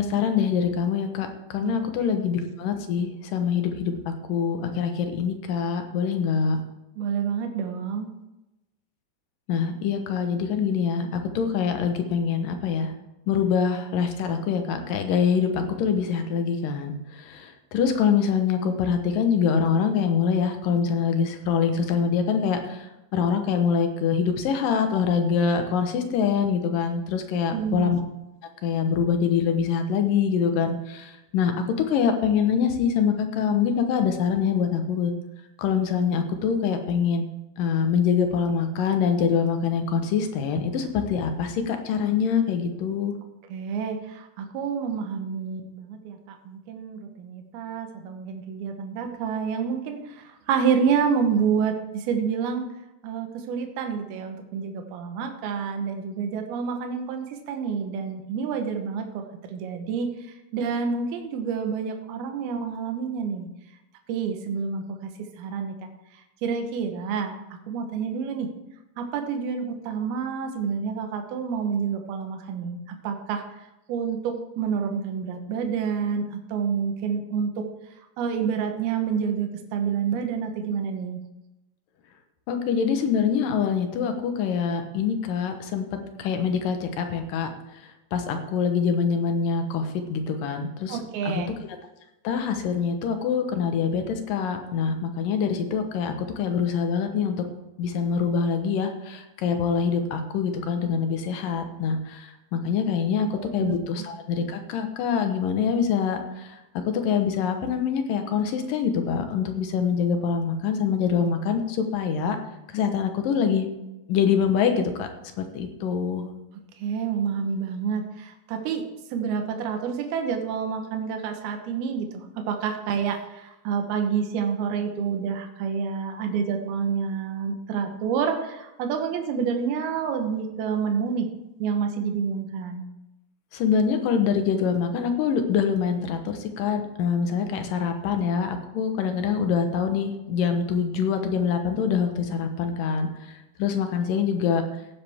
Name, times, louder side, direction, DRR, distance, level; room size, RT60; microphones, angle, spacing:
voice 1, 0.0-3.9 4.3-6.6 9.5-12.9 13.3-28.0 28.6-35.1 35.6-37.3 37.6-43.1 82.5-85.9 86.2-87.5 88.1-91.0 91.3-91.4 92.2-97.4 97.8-103.3 103.5-106.6 106.9-112.4 112.7-113.7 114.1-115.1 115.4-116.3 133.5-144.6, left 6 dB, 70° left, 6 dB, 2.6 m, -25 dB
voice 2, 7.0-8.1 27.5-28.0 43.5-52.7 53.0-59.2 59.5-60.1 60.5-63.5 64.1-65.1 65.4-65.8 66.4-68.5 69.0-73.4 73.9-77.6 78.2-81.2 90.9-91.5 103.4-103.7 116.8-118.8 119.1-131.3 131.6-132.9, right 6 dB, 80° right, 5 dB, 3.0 m, -28 dB
15.5 x 10.0 x 3.5 m, 0.95 s
omnidirectional pair, 4.3 m